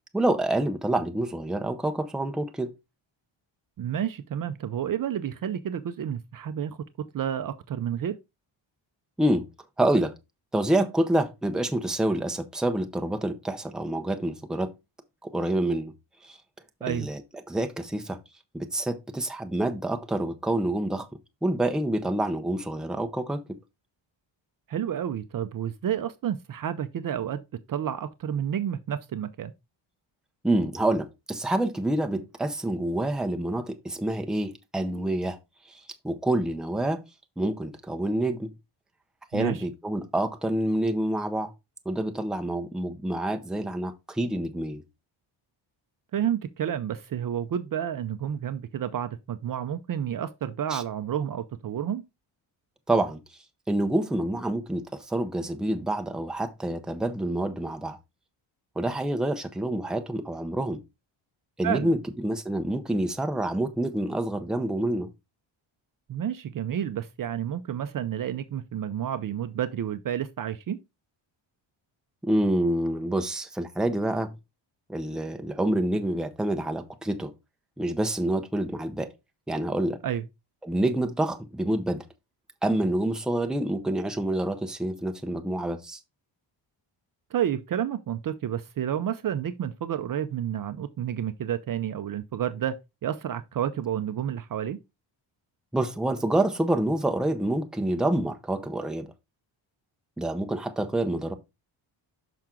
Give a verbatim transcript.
ولو أقل بيطلّع نجم صغير أو كوكب صغنطوط كده. ماشي تمام، طب هو إيه بقى اللي بيخلّي كده جزء من السحابة ياخد كتلة أكتر من غيره؟ إمم، هاقول لك، توزيع الكتلة ما بيبقاش متساوي للأسف بسبب الاضطرابات اللي بتحصل أو موجات من انفجارات قريبة منه. ال أيوه. الأجزاء الكثيفة بتس بتسحب مادة أكتر وبتكوّن نجوم ضخمة، والباقي بيطلّع نجوم صغيرة أو كواكب. حلو أوي، طب وإزاي أصلًا السحابة كده أوقات بتطلّع أكتر من نجم في نفس المكان؟ إمم، هاقول لك، السحابة الكبيرة بتتقسّم جواها لمناطق اسمها إيه، أنوية، وكل نواة ممكن تكوّن نجم. أحيانًا ماشي. بيتكوّن أكتر من نجم مع بعض، وده بيطلّع مو مجموعات زي العناقيد النجمية. فهمت الكلام، بس هو وجود بقى نجوم جنب كده بعض في مجموعة ممكن يأثّر بقى على عمرهم أو تطوّرهم؟ طبعًا النجوم في مجموعة ممكن يتأثّروا بجاذبية بعض أو حتى يتبادلوا المواد مع بعض، وده هيغيّر شكلهم وحياتهم أو عمرهم. النجم فعلًا. الكبير مثلًا ممكن يسرّع موت نجم أصغر جنبه منه. ماشي جميل، بس يعني ممكن مثلًا نلاقي نجم في المجموعة بيموت بدري والباقي لسه عايشين؟ إمم، بُص في الحالة دي بقى ال العمر النجم بيعتمد على كتلته، مش بس إن هو اتولد مع الباقي. يعني هاقول لك، أيوه. النجم الضخم بيموت بدري، أمّا النجوم الصغيرين ممكن يعيشوا مليارات السنين في نفس المجموعة بس. طيب كلامك منطقي، بس لو مثلًا نجم انفجر قريب من عنقود نجم كده تاني أو الانفجار ده يأثّر على الكواكب أو النجوم اللي حواليه؟ بُص، هو انفجار سوبر نوفا قريب ممكن يدمّر كواكب قريبة، ده ممكن حتى يغيّر مدارها.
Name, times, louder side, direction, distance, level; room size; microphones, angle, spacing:
voice 1, 0.1-2.7 9.2-9.4 9.8-10.1 10.5-14.7 15.2-15.9 16.2-16.4 16.9-17.2 17.5-18.2 18.5-21.1 21.4-23.4 30.4-35.4 35.7-37.0 37.4-38.5 39.3-41.5 41.9-44.8 50.7-50.8 52.9-53.2 53.7-58.0 58.8-60.8 61.6-65.1 72.2-74.3 74.9-77.3 77.8-79.1 79.5-80.0 80.6-82.0 82.6-86.0 95.7-99.1 100.2-101.3, right 1 dB, ahead, 0.6 m, -27 dB
voice 2, 3.8-6.8 7.1-8.2 16.8-17.1 24.7-27.4 27.7-29.5 39.3-39.6 46.1-52.0 61.6-61.9 66.1-70.8 80.0-80.2 87.3-92.7 93.0-94.8, right 9 dB, 45° right, 0.5 m, -30 dB
5.9 x 5.9 x 3.7 m
wide cardioid pair, 155°, 47 cm